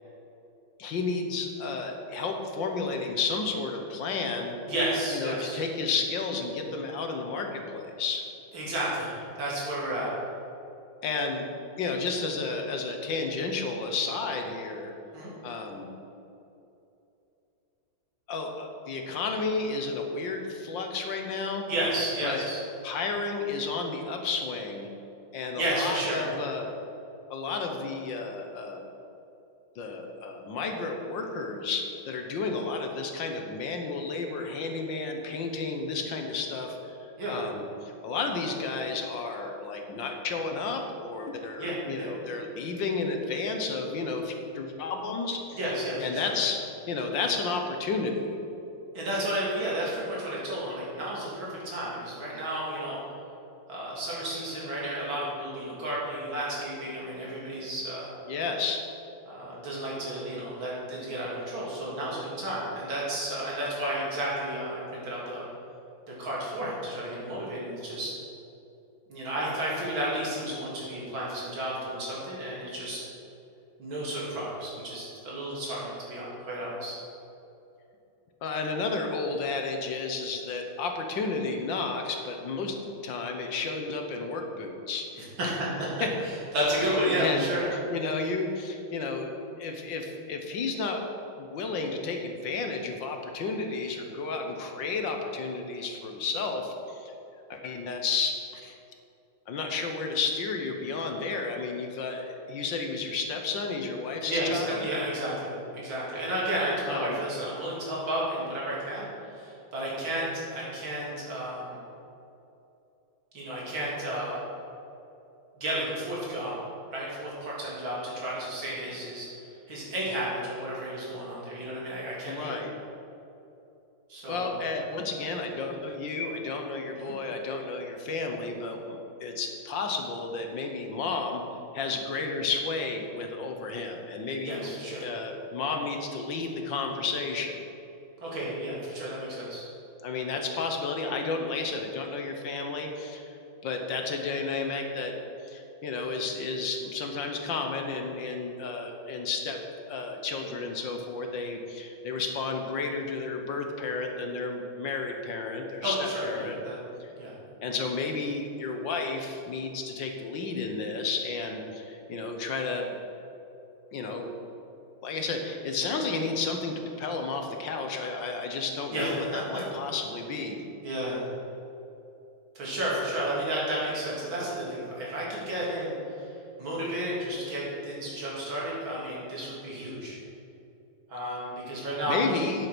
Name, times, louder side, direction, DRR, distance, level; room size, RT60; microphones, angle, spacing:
voice 1, 0.8-4.6 5.1-8.2 11.0-11.5 11.8-14.9 15.4-15.9 18.3-21.6 22.2-22.4 22.8-24.9 25.3-26.7 27.3-28.9 29.8-45.6 46.0-48.2 58.3-58.8 78.4-85.1 85.4-85.6 86.0-86.1 86.8-87.5 87.9-89.3 89.6-91.1 91.4-97.1 97.5-98.8 99.5-104.8 106.9-107.2 122.3-122.7 124.3-131.4 131.7-134.7 135.0-137.6 140.0-143.4 143.6-145.1 145.4-149.6 149.9-156.6 157.0-157.1 157.6-163.0 163.9-164.5 165.0-170.7 182.1-182.7, left 4 dB, 70° left, 4 dB, 1.8 m, -32 dB
voice 2, 4.7-5.6 8.5-10.1 15.1-15.3 21.7-22.6 25.6-26.2 37.2-37.3 41.6-42.1 45.5-46.3 48.9-53.0 53.7-58.1 59.3-65.4 66.1-68.1 69.1-73.0 73.8-76.9 85.2-85.9 86.5-87.7 104.3-111.8 113.3-114.4 115.6-116.6 116.9-119.3 119.7-122.6 124.1-124.5 127.0-127.2 134.5-135.1 138.2-139.7 155.8-156.8 157.1-157.4 168.9-169.4 170.8-171.3 172.6-175.9 176.6-180.2 181.1-182.4, right 1 dB, 80° right, -6 dB, 3.7 m, -32 dB
9.2 x 8.3 x 6.1 m, 2.8 s
omnidirectional pair, 2.1 m